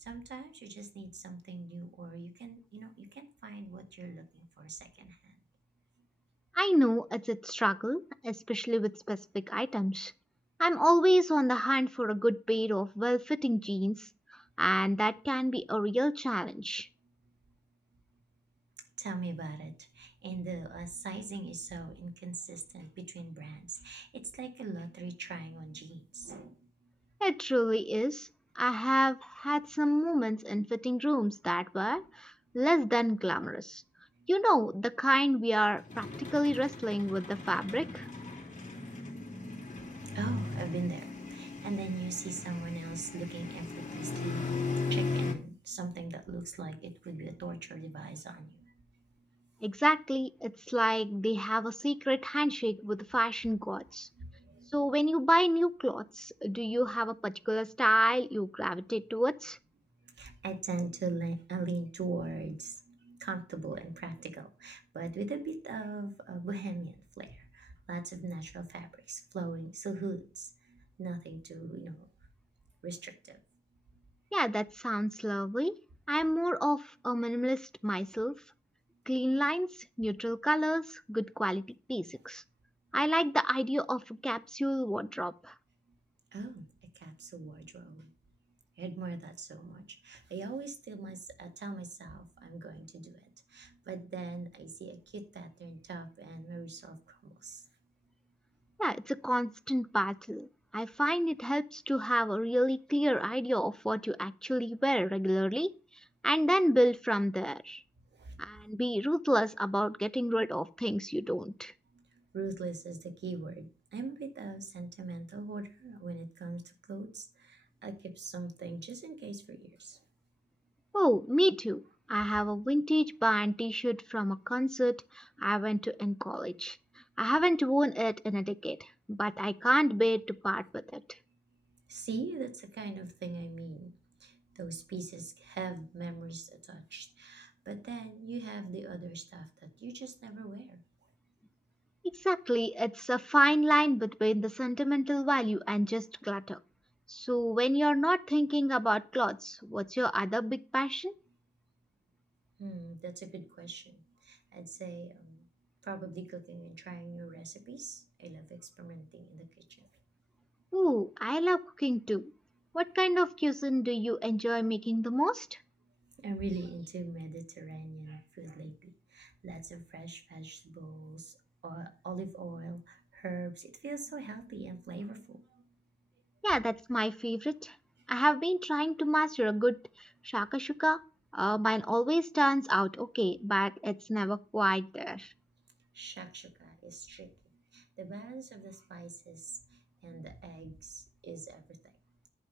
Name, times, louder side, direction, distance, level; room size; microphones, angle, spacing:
voice 1, 0.0-5.4 19.0-26.6 31.9-32.0 38.7-38.8 39.4-39.7 40.1-44.4 44.9-48.7 54.2-54.7 60.0-72.1 72.8-73.4 86.3-86.7 87.0-88.1 88.8-93.2 93.5-97.6 108.1-108.4 112.3-120.0 131.9-133.9 134.2-139.5 139.8-140.8 152.6-155.4 155.8-159.4 159.8-159.9 166.2-171.4 171.6-175.6 185.9-187.3 187.7-191.6, right 3 dB, 85° right, 2.0 m, -41 dB
voice 2, 6.5-10.1 10.6-16.9 27.2-28.3 28.5-33.8 34.3-38.1 49.6-54.1 54.7-59.6 74.3-75.7 76.1-78.3 79.1-79.7 80.0-81.6 81.9-82.4 82.9-85.5 98.8-100.5 100.7-105.7 106.2-107.8 108.4-111.7 120.9-121.8 122.1-126.8 127.2-131.0 142.0-146.6 147.1-151.1 160.7-162.3 162.7-165.6 176.4-177.8 178.1-181.0 181.3-185.3, equal, 5° left, 0.4 m, -29 dB
sound 1, 35.8-45.3, left 3 dB, 45° left, 3.1 m, -38 dB
10.5 x 5.1 x 5.5 m
wide cardioid pair, 105°, 17 cm